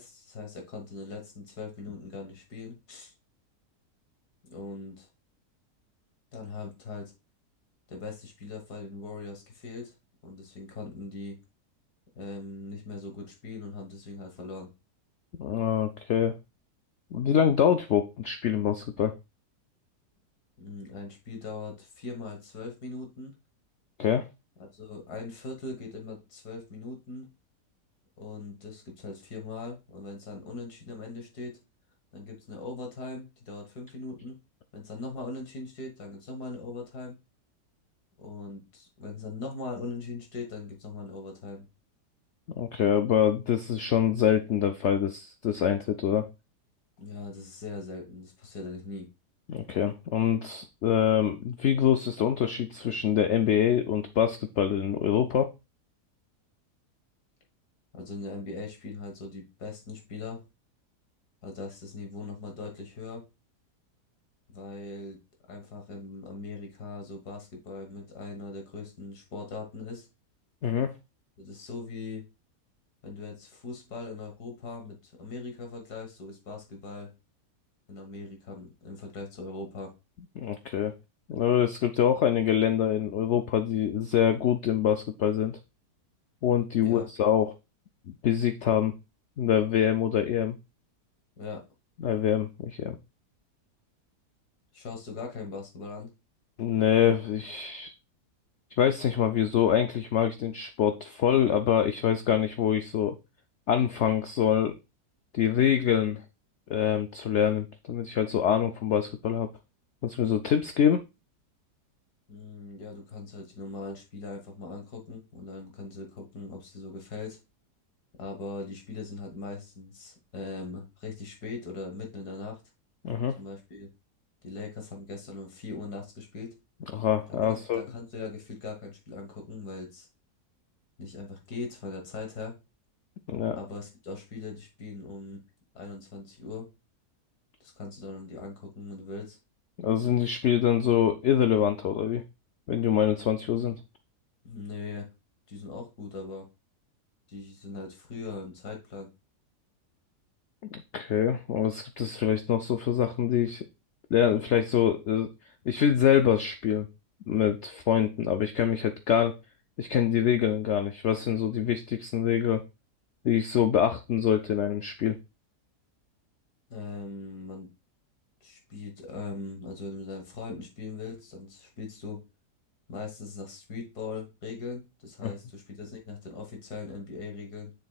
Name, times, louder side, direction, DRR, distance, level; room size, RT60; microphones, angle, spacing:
voice 1, 0.0-3.1 4.4-5.1 6.3-7.1 7.9-9.9 10.2-11.4 12.2-14.7 20.6-23.3 24.7-27.3 28.2-31.6 32.1-34.4 34.7-37.2 38.2-41.7 47.0-49.1 57.9-60.4 61.4-63.2 64.5-65.2 65.5-70.1 71.4-72.3 73.0-77.1 77.9-79.9 86.8-87.1 91.4-91.6 94.7-96.1 112.3-117.4 118.2-122.6 123.4-123.9 124.4-126.5 127.3-130.1 131.0-132.5 133.6-135.4 135.7-136.7 137.6-139.4 144.4-145.1 145.5-146.5 147.3-149.1 166.7-167.7 168.4-172.2 172.9-177.7, left 3 dB, 70° left, 2 dB, 1.9 m, -40 dB
voice 2, 15.4-16.3 17.1-19.1 24.0-24.3 42.6-46.3 49.5-55.5 70.6-70.9 80.4-80.9 81.3-85.5 86.4-87.5 88.1-88.9 89.4-90.6 92.0-93.0 96.6-97.9 98.8-103.2 103.7-104.8 105.3-106.2 106.7-109.5 110.0-111.0 123.0-123.4 126.9-127.8 133.3-133.6 139.8-142.2 142.7-143.8 150.7-153.6 154.1-155.3 155.7-156.9 157.3-159.3 159.8-162.6 163.2-165.2 175.2-175.3, left 9 dB, 85° left, 8 dB, 0.6 m, -25 dB
6.8 x 6.7 x 2.3 m, 0.26 s
omnidirectional pair, 1.8 m